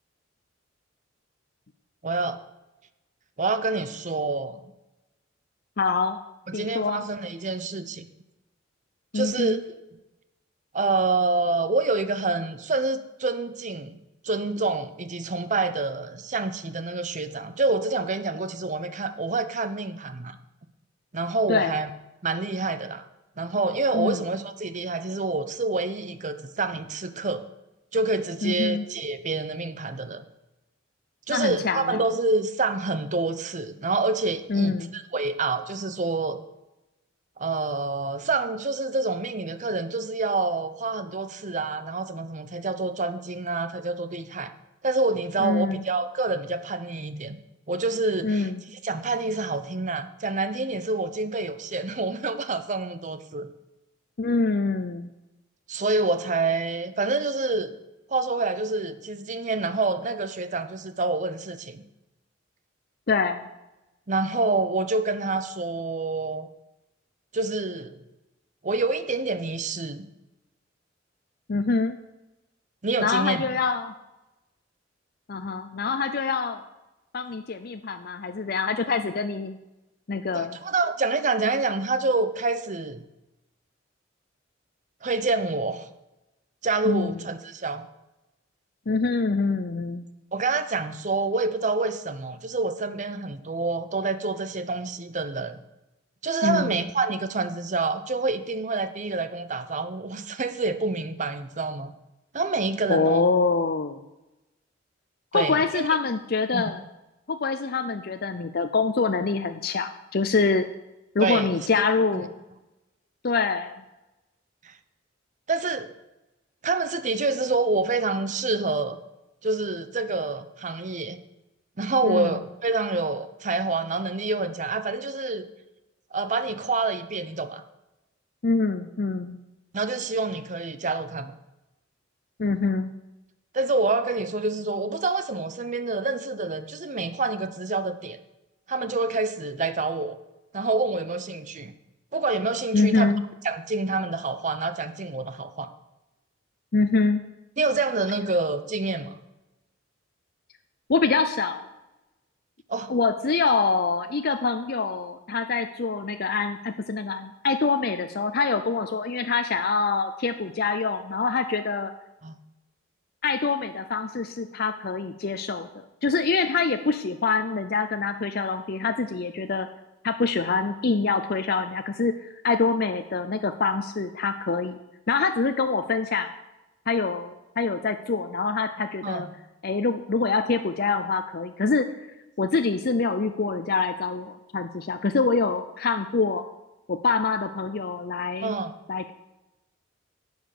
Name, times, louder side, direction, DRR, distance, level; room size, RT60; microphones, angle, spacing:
voice 1, 2.0-2.4 3.4-4.6 6.5-8.1 9.1-9.6 10.7-14.0 14.2-20.4 21.1-21.9 22.2-23.0 23.4-27.4 27.9-30.3 31.3-36.4 37.4-44.5 44.8-47.4 47.7-53.5 55.7-57.7 58.1-61.8 64.1-66.5 67.3-68.0 68.6-70.1 72.8-73.4 80.3-83.0 85.0-85.9 86.6-87.9 90.3-95.6 96.2-101.9 102.3-103.3 105.3-105.9 106.5-106.7 111.2-111.5 112.1-112.2 114.6-114.7 115.5-115.9 116.6-119.0 119.4-121.2 121.8-125.5 126.1-127.6 129.7-131.3 133.5-138.2 138.7-140.2 140.5-141.7 142.1-143.1 143.4-145.7 147.6-149.2 152.7-152.9 162.2-162.3 179.0-179.3 188.4-188.7, right 3 dB, 40° right, 11 dB, 0.8 m, -27 dB
voice 2, 5.8-6.2 6.5-7.0 9.1-9.6 21.5-21.7 23.9-24.2 28.4-28.9 31.3-32.0 34.5-34.9 45.4-45.8 48.2-48.6 54.2-55.1 63.1-63.5 71.5-72.0 73.0-73.9 75.3-76.6 77.1-79.6 80.1-80.6 86.9-87.1 88.9-90.0 96.4-96.8 102.9-104.0 105.3-106.8 107.3-110.7 111.1-112.3 113.2-113.7 122.0-122.4 128.4-129.4 132.4-132.9 142.7-143.2 146.7-147.2 150.9-151.7 152.9-161.9 163.2-165.7 166.0-169.7 170.0-174.8 175.1-176.3 176.9-179.3 179.6-181.9 182.4-186.4 186.9-188.5 188.9-189.1, left 4 dB, 55° left, 7 dB, 0.6 m, -25 dB
11.5 x 8.1 x 6.7 m, 0.97 s
head